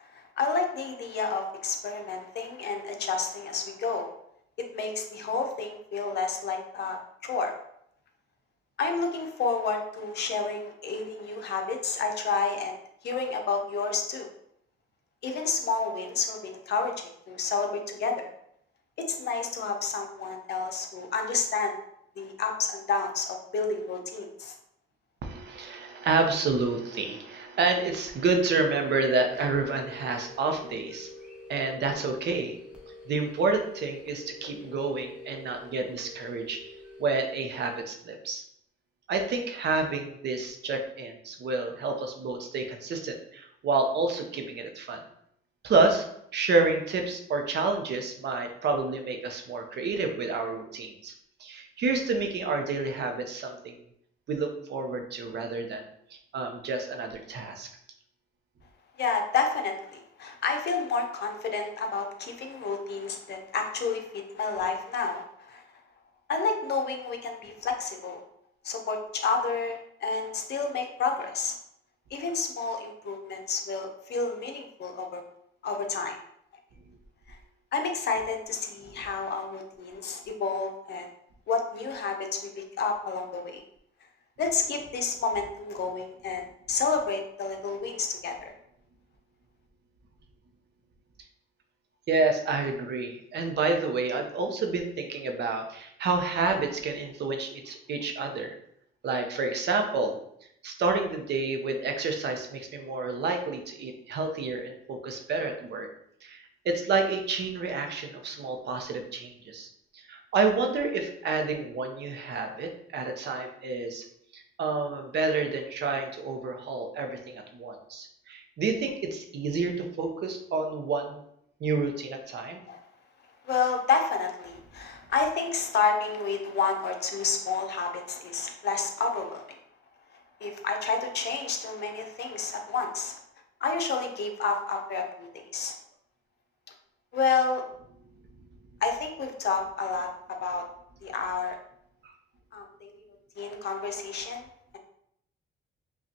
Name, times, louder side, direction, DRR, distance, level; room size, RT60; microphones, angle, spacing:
voice 1, 0.0-4.1 4.7-7.5 8.8-12.8 13.0-14.3 15.2-16.9 17.3-18.2 19.1-21.8 22.2-24.5 59.0-65.6 66.3-68.2 68.6-71.6 72.1-75.2 75.6-76.2 77.3-77.4 77.7-81.1 81.5-83.6 84.4-88.5 122.7-122.8 123.4-129.6 130.4-133.2 133.6-135.8 137.1-137.6 138.8-140.6 141.0-141.6 142.5-143.0 143.4-144.4, left 5 dB, 55° left, 4 dB, 0.7 m, -30 dB
voice 2, 25.2-31.1 31.5-32.6 33.1-38.4 39.1-45.0 45.6-46.1 46.3-51.1 51.4-53.7 54.3-55.8 56.1-57.7 92.1-98.5 99.0-100.2 100.6-105.9 106.2-109.7 109.9-114.1 114.3-121.2 121.6-122.6 142.0-142.1, right 3 dB, 60° right, 5 dB, 0.7 m, -29 dB
sound 1, 28.7-37.8, left 2 dB, 5° right, 0.9 m, -46 dB
5.1 x 2.3 x 2.7 m, 0.71 s
cardioid pair, 90°, 20 cm